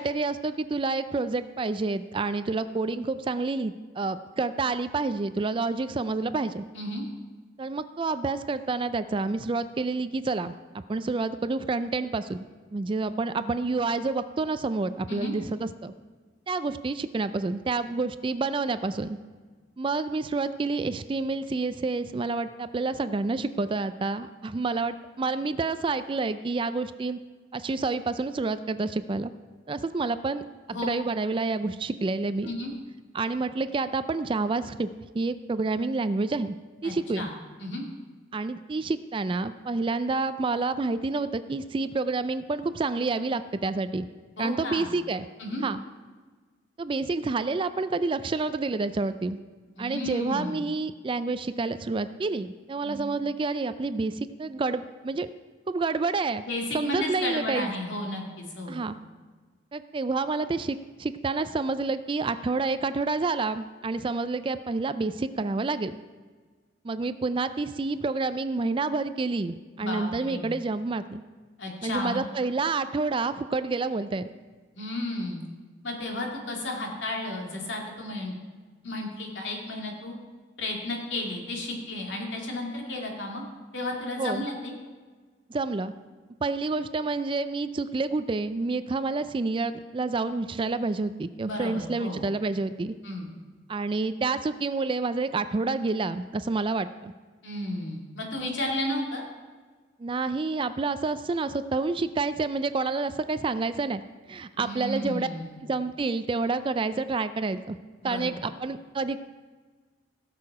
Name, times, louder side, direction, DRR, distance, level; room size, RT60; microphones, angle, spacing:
voice 1, 0.0-6.6 7.6-10.5 10.9-12.4 12.7-15.9 16.5-19.2 19.8-27.2 27.5-29.3 29.7-30.4 30.8-32.5 33.1-34.9 35.1-36.6 36.8-37.3 38.3-44.1 44.4-45.3 45.6-45.8 46.8-49.4 49.8-55.3 55.7-56.4 56.7-57.7 58.7-59.0 59.7-66.0 66.8-71.2 71.8-74.3 84.2-84.5 85.5-85.9 86.4-92.9 93.7-97.1 100.0-104.0 104.3-105.3 105.6-107.8 108.0-109.2, right 3 dB, 25° right, 12 dB, 0.3 m, -28 dB
voice 2, 36.8-37.3 37.6-37.8 44.4-44.9 45.4-45.6 49.8-50.6 52.8-53.0 56.4-58.9 69.8-70.5 71.6-72.2 74.8-75.4 75.8-78.3 78.8-80.1 80.6-83.4 83.7-84.7 91.4-92.2 93.0-93.3 97.4-99.2 104.6-105.6 108.0-108.3, left 1 dB, 75° left, 0 dB, 2.3 m, -33 dB
16.5 x 6.6 x 4.8 m, 1.4 s
head